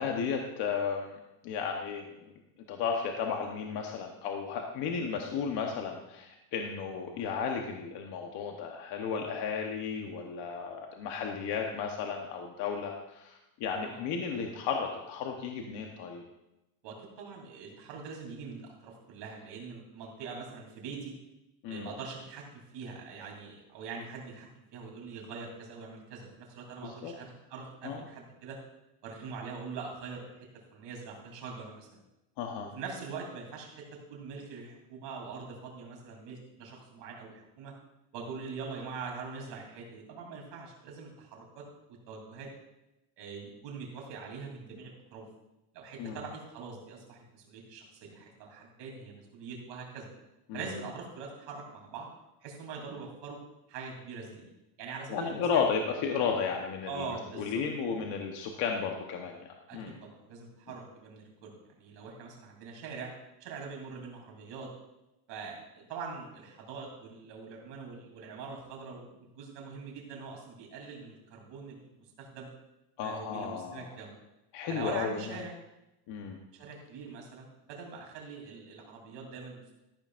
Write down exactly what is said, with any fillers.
ديّة آمم، يعني أنت تعرف هي تابعة لمين مثلًا أو ه مين المسؤول مثلًا إنه يعالج ال الموضوع ده؟ هل هو الأهالي والّا المحليات مثلًا أو الدولة؟ يعني آه. مين اللي يتحرّك، التحرُّك ييجي منين طيب؟ هو أكيد طبعًا التحرُّك ده لازم ييجي من الأطراف كلّها، لإن منطقة مثلًا في بيتي آآ ما إمم، أقدرش أتحكّم فيها، يعني أو يعني حد يتحكّم فيها ويقول لي غيّر كذا واعمل كذا، وفي نفس الوقت أنا ما أقدرش بالضبط، آخ أر آه، آمسك حد كده وأرغمه عليها وأقول له لأ غيّر الحتّة الفلانية ازرع فيها شجرة مثلًا، أها، وفي نفس الوقت ما ينفعش الحتّة تكون مِلك للحكومة أو أرض فاضية مثلًا مِلكي كشخص معيّن أو الحكومة، وآجي أقول يالّا يا جماعة تعالوا نزرع الحتّة دي، طبعًا ما ينفعش، فلازم التحرُّكات والتوجُّهات آآ يكون متوافق عليها من جميع الأطراف، لو حتّة إمم، تبعي فخلاص دي أصبحت مسؤوليتي الشخصية، حتّة تبع حد تاني هي مسؤوليته وهكذا، فلازم إمم، الأطراف كلّها تتحرّك مع بعض، بحيث إن هُم يقدروا يوفّروا حاجة كبيرة زي دي، يعني على سبيل يعني المثال إرادة، يبقى في إرادة يعني من آه بالضبط، المسؤولين ومن السكان برضه كمان يعني، أكيد إمم، طبعًا، لازم إمم، التحرُّك يبقى من الكل، يعني لو إحنا مثلًا عندنا شارع، الشارع ده بيمُر منّه عربيات، فطبعًا الحدائق وال والعُمارة وال والعمارة الخضرا والجزء ده مهم جدًا، إن هو أصلًا بيقلل من الكربون المستخدم آآ وبيلوث لنا أها، الجو، فلو حلو أنا عندي أوي ده، شارع إمم. شارع كبير مثلًا، بدل ما أخلّي ال العربيات دايمًا بتس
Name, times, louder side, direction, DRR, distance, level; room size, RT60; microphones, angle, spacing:
voice 1, 0.0-2.1 2.7-16.2 21.6-21.9 26.8-27.1 27.8-28.0 32.4-32.7 46.0-46.2 50.5-50.6 55.1-59.9 73.0-73.9 74.5-75.4 76.1-76.4, left 6 dB, 55° left, 2 dB, 1.1 m, -34 dB
voice 2, 16.8-21.2 21.7-28.6 29.0-30.5 30.7-32.0 32.7-37.7 38.1-42.5 43.2-45.3 45.7-50.1 50.5-52.1 52.4-53.4 53.7-54.5 54.8-55.7 56.9-57.6 59.7-63.1 63.4-64.7 65.3-72.5 73.0-74.1 74.7-75.5 76.5-79.7, right 5 dB, 55° right, 0 dB, 3.3 m, -43 dB
14.0 x 11.5 x 2.5 m, 0.92 s
cardioid pair, 175°, 50 cm